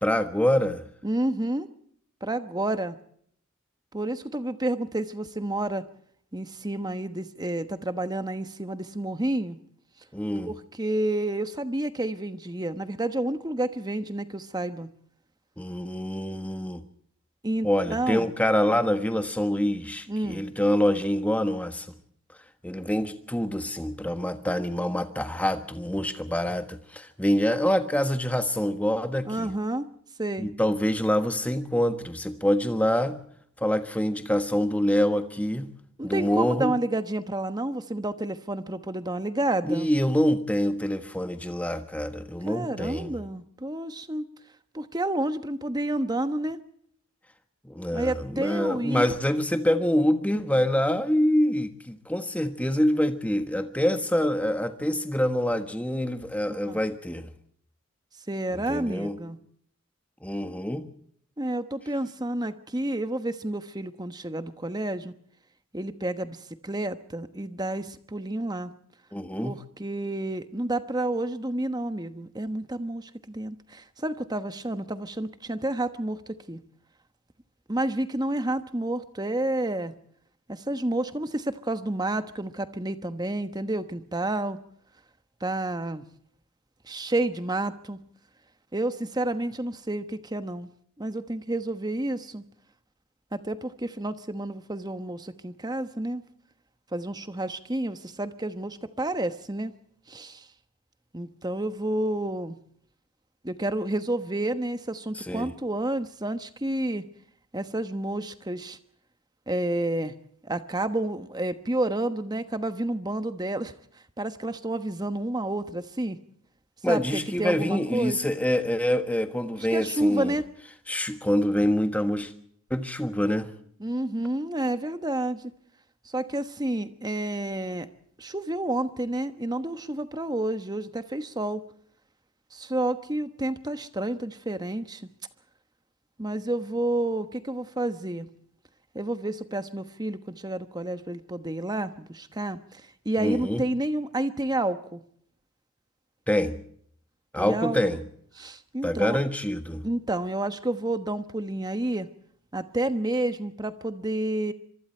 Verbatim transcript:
Pra agora? Uhum, para agora. Por isso que eu me perguntei se você mora em cima aí, desse, eh, tá trabalhando aí em cima desse morrinho, Hum, porque eu sabia que aí vendia. Na verdade, é o único lugar que vende, né, que eu saiba. hum. Olha, tem um Então, cara lá na Vila São Luís que hum, ele tem uma lojinha igual a nossa. Ele vende tudo assim, pra matar animal, matar rato, mosca, barata. Vende, é uma casa de ração igual a daqui. aham, E sei. talvez lá você encontre. Você pode ir lá, falar que foi indicação do Léo aqui, Não do tem como dar uma morro. ligadinha para lá, não? Você me dá o telefone para eu poder dar uma ligada? E eu não tenho o telefone de lá, cara. Eu não tenho. Caramba, poxa, porque é longe para eu poder ir andando, né? Aí É, até eu ir. mas aí você pega um Uber, vai lá e que com certeza ele vai ter. Até essa, até esse granuladinho ele é, é, vai ter, Será, entendeu? amiga? Uhum. É, eu tô pensando aqui, eu vou ver se meu filho, quando chegar do colégio, ele pega a bicicleta e dá esse pulinho lá. Uhum. Porque não dá para hoje dormir, não, amigo. É muita mosca aqui dentro. Sabe o que eu tava achando? Eu tava achando que tinha até rato morto aqui. Mas vi que não é rato morto, é essas moscas. Eu não sei se é por causa do mato que eu não capinei também, entendeu? O quintal tá cheio de mato. Eu, sinceramente, eu não sei o que que é, não. Mas eu tenho que resolver isso, até porque final de semana eu vou fazer o almoço aqui em casa, né? Fazer um churrasquinho. Você sabe que as moscas aparecem, né? Então eu vou. Eu quero resolver, né, esse assunto Sim. quanto antes, antes que essas moscas é, acabam é, piorando, né? Acaba vindo um bando delas. Parece que elas estão avisando uma a outra assim, Mas sabe? Que diz aqui que tem vai alguma vir, isso é, coisa. é, é é quando Acho que vem é chuva, né? assim, chu- quando vem muita mosca de chuva, né? Uhum, é verdade. Só que assim, é, choveu ontem, né? E não deu chuva para hoje. Hoje até fez sol. Só que o tempo tá estranho, tá diferente. Mas eu vou. O que que eu vou fazer? Eu vou ver se eu peço meu filho, quando chegar do colégio, para ele poder ir lá buscar. E aí não tem Uhum. nenhum. Aí tem álcool. Tem. Tem Álcool álcool. tem. Tá Então, garantido. então, eu acho que eu vou dar um pulinho aí, até mesmo para poder.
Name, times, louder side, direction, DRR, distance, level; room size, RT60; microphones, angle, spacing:
voice 1, 0.0-0.8 10.1-10.5 15.6-16.8 17.6-21.9 22.6-29.5 30.4-33.2 33.6-35.7 36.0-36.7 39.6-43.2 47.6-57.3 58.5-59.2 60.2-60.9 69.1-69.5 105.1-105.5 116.8-120.3 120.9-122.3 122.7-123.5 143.2-143.6 146.3-146.6 147.3-148.0 148.8-149.8, equal, 5° left, 8 dB, 1.4 m, -26 dB
voice 2, 1.0-1.7 2.2-3.0 3.9-5.9 6.3-9.6 10.5-14.9 17.4-18.3 20.1-20.4 29.2-29.9 30.2-30.5 36.0-39.9 42.4-44.2 44.7-46.6 47.9-49.1 56.5-56.8 58.3-59.4 61.4-65.2 65.7-68.7 69.4-76.6 77.7-79.9 80.5-84.6 85.4-86.0 86.8-88.0 88.7-90.7 91.0-92.4 93.3-96.2 96.9-99.7 100.1-100.5 101.1-102.6 103.4-107.1 107.5-108.8 109.5-110.1 110.4-116.2 116.9-118.2 119.6-120.5 123.8-125.5 126.0-127.9 128.2-131.6 132.5-135.1 136.2-138.3 138.9-145.0 147.3-147.8 148.4-149.2 149.8-152.1 152.5-154.5, right 1 dB, 20° right, 10 dB, 1.1 m, -30 dB
25.5 x 23.5 x 4.5 m, 0.64 s
head